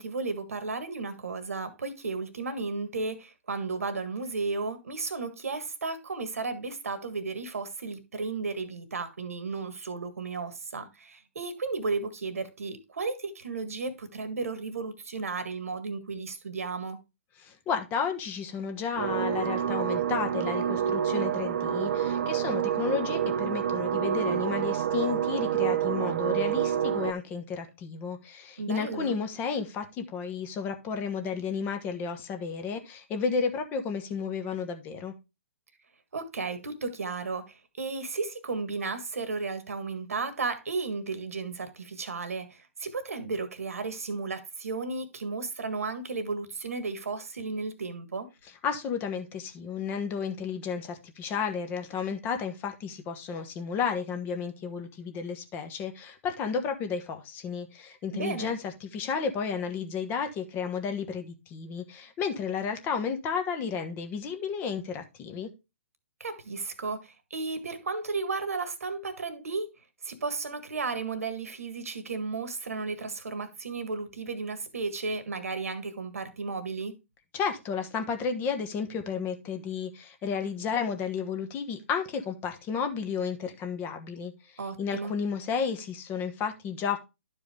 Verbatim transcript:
Ti volevo parlare di una cosa, poiché ultimamente, quando vado al museo, mi sono chiesta come sarebbe stato vedere i fossili prendere vita, quindi non solo come ossa. E quindi volevo chiederti quali tecnologie potrebbero rivoluzionare il modo in cui li studiamo? Guarda, oggi ci sono già la realtà aumentata e la ricostruzione tre D, che sono tecnologie che permettono di vedere animali estinti ricreati in modo realistico e anche interattivo. In alcuni Bello. musei, infatti, puoi sovrapporre modelli animati alle ossa vere e vedere proprio come si muovevano davvero. Ok, tutto chiaro. E se si combinassero realtà aumentata e intelligenza artificiale, si potrebbero creare simulazioni che mostrano anche l'evoluzione dei fossili nel tempo? Assolutamente sì, unendo intelligenza artificiale e realtà aumentata infatti si possono simulare i cambiamenti evolutivi delle specie partendo proprio dai fossili. Bene, L'intelligenza artificiale poi analizza i dati e crea modelli predittivi, mentre la realtà aumentata li rende visibili e interattivi. capisco. E per quanto riguarda la stampa tre D, si possono creare modelli fisici che mostrano le trasformazioni evolutive di una specie, magari anche con parti mobili? Certo, la stampa tre D ad esempio permette di realizzare modelli evolutivi anche con parti mobili o intercambiabili. In Ottimo. alcuni musei esistono infatti già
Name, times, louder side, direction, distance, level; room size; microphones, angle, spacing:
voice 1, 0.0-17.0 28.6-29.2 36.1-48.3 58.1-58.6 66.2-69.7 70.0-77.0 84.6-85.1, right 4 dB, 80° right, 1.6 m, -34 dB
voice 2, 17.4-35.1 48.6-65.5 77.3-84.3 84.8-87.0, left 6 dB, 25° left, 1.1 m, -32 dB
sound 1, 19.0-27.1, right 9 dB, 60° right, 0.7 m, -28 dB
11.5 x 4.8 x 3.4 m
hypercardioid pair, 130°, 8 cm